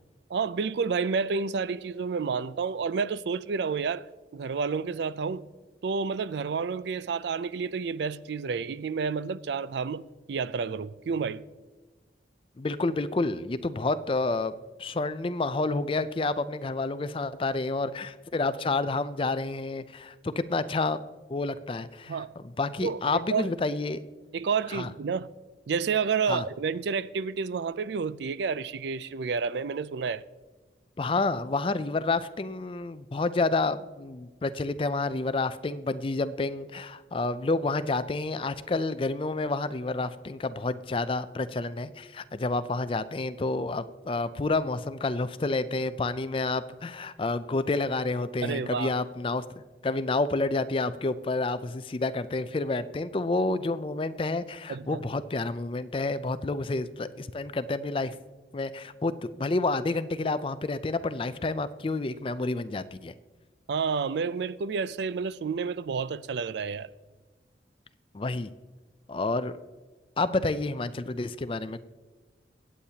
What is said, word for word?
हाँ बिल्कुल भाई, मैं तो इन सारी चीज़ों में मानता हूँ, और मैं तो सोच भी रहा हूँ यार घर वालों के साथ आऊँ। तो मतलब घर वालों के साथ आने के लिए तो ये बेस्ट चीज़ रहेगी कि मैं मतलब चार धाम की यात्रा करूँ, क्यों भाई? बिल्कुल बिल्कुल, ये तो बहुत अ, स्वर्णिम माहौल हो गया कि आप अपने घर वालों के साथ आ रहे हैं और फिर आप चार धाम जा रहे हैं। तो कितना अच्छा वो लगता है। हाँ, बाकी तो आप भी एक कुछ और बताइए। एक और चीज़ हाँ थी ना, जैसे अगर हाँ। एडवेंचर एक्टिविटीज़ वहाँ पे भी होती है क्या, ऋषिकेश वगैरह में, मैंने सुना है। हाँ वहाँ रिवर राफ्टिंग बहुत ज़्यादा प्रचलित है। वहाँ रिवर राफ्टिंग, बंजी जंपिंग, लोग वहाँ जाते हैं आजकल गर्मियों में। वहाँ रिवर राफ्टिंग का बहुत ज़्यादा प्रचलन है। जब आप वहाँ जाते हैं तो आप अ, पूरा मौसम का लुत्फ लेते हैं। पानी में आप अ, गोते लगा रहे होते अरे हैं। कभी वाह। आप नाव कभी नाव पलट जाती है आपके ऊपर, आप उसे सीधा करते हैं फिर बैठते हैं। तो वो जो मोमेंट है वो अच्छा। बहुत प्यारा मोमेंट है। बहुत लोग उसे स्पेंड करते हैं अपनी लाइफ में। वो दो- भले ही वो आधे घंटे के लिए आप वहां पे रहते हैं ना, पर लाइफ टाइम आपकी वो एक मेमोरी बन जाती है। हाँ, मेरे मेरे को भी ऐसे मतलब सुनने में तो बहुत अच्छा लग रहा है यार। वही। और आप बताइए हिमाचल प्रदेश के बारे में।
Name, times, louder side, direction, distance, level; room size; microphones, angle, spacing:
voice 1, 0.3-4.0 4.3-5.4 5.8-10.0 10.3-11.4 22.1-22.3 22.8-23.5 24.3-25.3 25.7-30.2 48.4-48.9 54.7-55.0 63.7-66.9, right 5 dB, 65° right, 0.4 m, -30 dB
voice 2, 12.6-14.5 14.8-21.0 21.3-24.0 24.7-24.9 26.3-26.5 31.0-49.4 49.8-58.2 58.5-63.1 68.1-68.5 69.1-69.6 70.2-71.8, left 3 dB, 30° left, 0.4 m, -29 dB
22.5 x 8.6 x 2.8 m
head